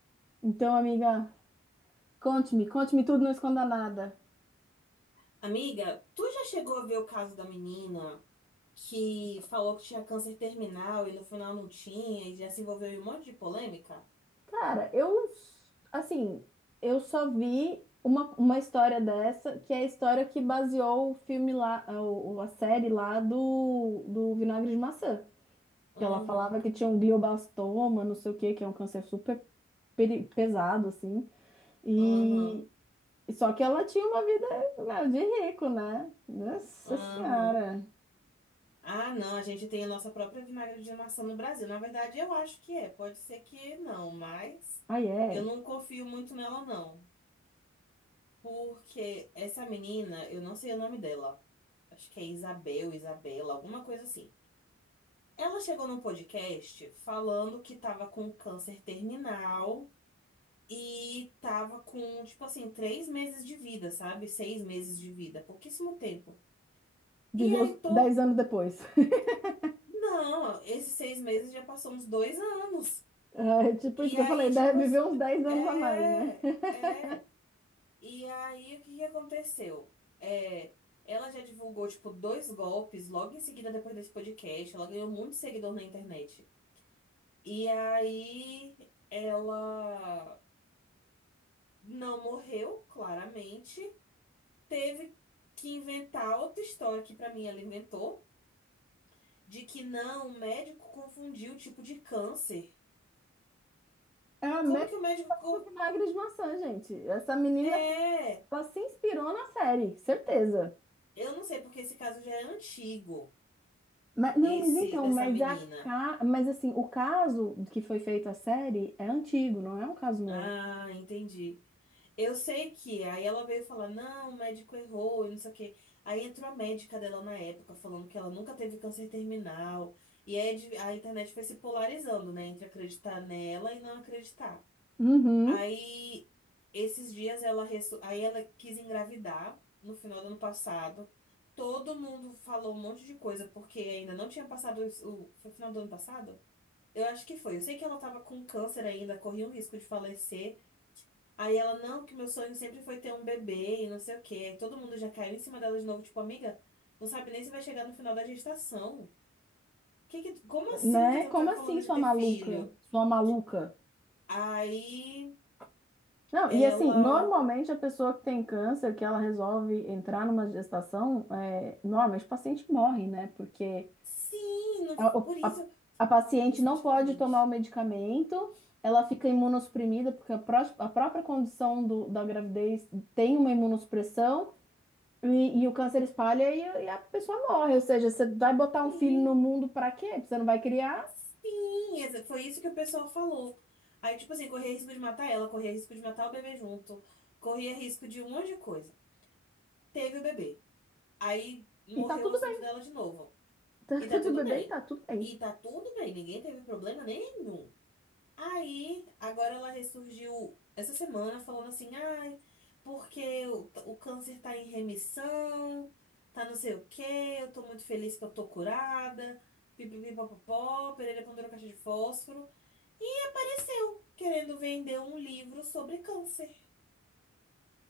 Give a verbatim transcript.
Então, amiga, conte-me, conte-me tudo, não esconda nada. Amiga, tu já chegou a ver o caso da menina que falou que tinha câncer terminal e no final não tinha e já se envolveu em um monte de polêmica? Cara, eu, assim, eu só vi uma, uma história dessa, que é a história que baseou o filme lá, o- a série lá do, do Vinagre de Maçã. Que ela falava Uhum. que tinha um glioblastoma, não sei o quê, que é um câncer super peri- pesado, assim. Uhum. E só que ela tinha uma vida, né, de rico, né? Nossa Uhum. Senhora. Ah, não, a gente tem a nossa própria vinagre de maçã no Brasil. Na verdade, eu acho que é. Pode ser que não, mas Ai, eu é. não confio muito nela, não. Porque essa menina, eu não sei o nome dela. Acho que é Isabel, Isabela, alguma coisa assim. Ela chegou num podcast falando que tava com câncer terminal e tava com, tipo assim, três meses de vida, sabe? Seis meses de vida, pouquíssimo tempo. E Viveu aí, dez tô. anos depois. Não, esses seis meses já passou uns dois anos. É, tipo isso E que eu falei, aí, tipo deve viver uns assim, dez anos a mais, né? é, é. E aí, o que que aconteceu? É, ela já divulgou, tipo, dois golpes logo em seguida, depois desse podcast. Ela ganhou muito seguidor na internet. E aí, ela não morreu, claramente. Teve que inventar outra história que pra mim ela inventou, de que não, o médico confundiu o tipo de câncer. É a Como mesma que o médico do co- Vinagre de Maçã, gente. Essa menina, é, ela se inspirou na série, certeza. eu não sei porque esse caso já é antigo, Mas, não, mas esse então, dessa mas, a, menina. ca- mas assim, o caso que foi feito a série é antigo, não é um caso novo. Ah, entendi. Eu sei que aí ela veio falar, não, o médico errou, e não sei o quê. Aí entrou a médica dela na época, falando que ela nunca teve câncer terminal. E aí de- a internet foi se polarizando, né, entre acreditar nela e não acreditar. Uhum. Aí, esses dias ela, resso- aí ela quis engravidar no final do ano passado. Todo mundo falou um monte de coisa, porque ainda não tinha passado o, foi final do ano passado? Eu acho que foi. Eu sei que ela tava com câncer ainda, corria um risco de falecer. Aí ela, não, que meu sonho sempre foi ter um bebê e não sei o quê. Aí todo mundo já caiu em cima dela de novo, tipo, amiga, não sabe nem se vai chegar no final da gestação. Que que, como assim que Né? tu Como tá assim, falando de sua ter maluca? filho? Sua maluca? Aí Não, e assim, ela. normalmente a pessoa que tem câncer, que ela resolve entrar numa gestação, é, normalmente o paciente morre, né? Porque Sim, não- a, o- por a, isso. a paciente não pode tomar o Exatamente. medicamento, ela fica imunossuprimida, porque a, pró- a própria condição do- da gravidez tem uma imunossupressão, e, e o câncer espalha e, e a pessoa morre. Ou seja, você vai botar um filho no Sim, mundo para quê? Você não vai criar? sim, exa- foi isso que o pessoal falou. Aí, tipo assim, corria risco de matar ela, corria risco de matar o bebê junto, corria risco de um monte de coisa. Teve o bebê. Aí E tá morreu o tudo assunto bem. dela de novo. Tá E tá tudo tudo bem, tá bem. tudo bem. E tá tudo bem, ninguém teve problema nenhum. Aí, agora ela ressurgiu essa semana falando assim, ai, porque o, o câncer tá em remissão, tá não sei o quê, eu tô muito feliz que eu tô curada, pipipipopopó, Pereira pendurou caixa de fósforo, e apareceu querendo vender um livro sobre câncer.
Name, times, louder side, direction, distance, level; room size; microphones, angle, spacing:
voice 1, 0.4-1.3 2.2-4.1 14.5-15.5 15.9-16.4 16.8-25.3 26.0-29.4 30.0-31.3 31.8-32.6 33.3-37.9 44.9-45.4 67.3-69.7 73.3-77.2 104.4-104.8 105.7-107.8 108.5-110.7 114.2-115.6 115.8-120.5 135.0-135.6 160.8-163.7 166.3-173.9 175.0-175.6 176.0-178.5 178.8-184.5 185.2-191.1 202.0-202.6 203.9-204.8 205.1-205.3, equal, ahead, 0.4 m, -29 dB
voice 2, 5.4-8.2 8.8-14.0 25.9-26.5 32.0-32.7 36.8-37.6 38.8-44.6 45.3-47.0 48.4-51.4 51.9-54.3 55.4-59.9 60.7-66.3 67.4-68.0 69.9-73.0 74.0-74.8 75.5-76.4 76.7-77.2 78.0-79.9 80.2-80.7 81.0-86.4 87.4-88.7 89.1-90.4 91.8-93.9 94.7-95.1 95.6-98.2 99.5-102.7 104.6-105.6 107.6-108.4 111.2-113.3 114.4-115.9 120.3-121.6 121.9-129.9 130.3-134.6 135.5-136.2 136.7-139.5 139.8-141.1 141.6-145.3 145.6-146.4 146.9-150.5 151.4-156.6 157.0-159.1 160.1-162.7 164.3-165.4 166.5-167.3 174.1-175.6 176.5-176.6 176.9-177.2 188.8-189.3 191.4-193.5 194.0-198.9 199.9-200.5 201.2-203.3 204.0-204.7 205.2-207.7 208.4-212.4 212.8-215.9 216.3-219.4 219.8-222.5 223.0-226.6, left 1 dB, 40° left, 0.9 m, -37 dB
3.9 x 2.3 x 3.9 m
head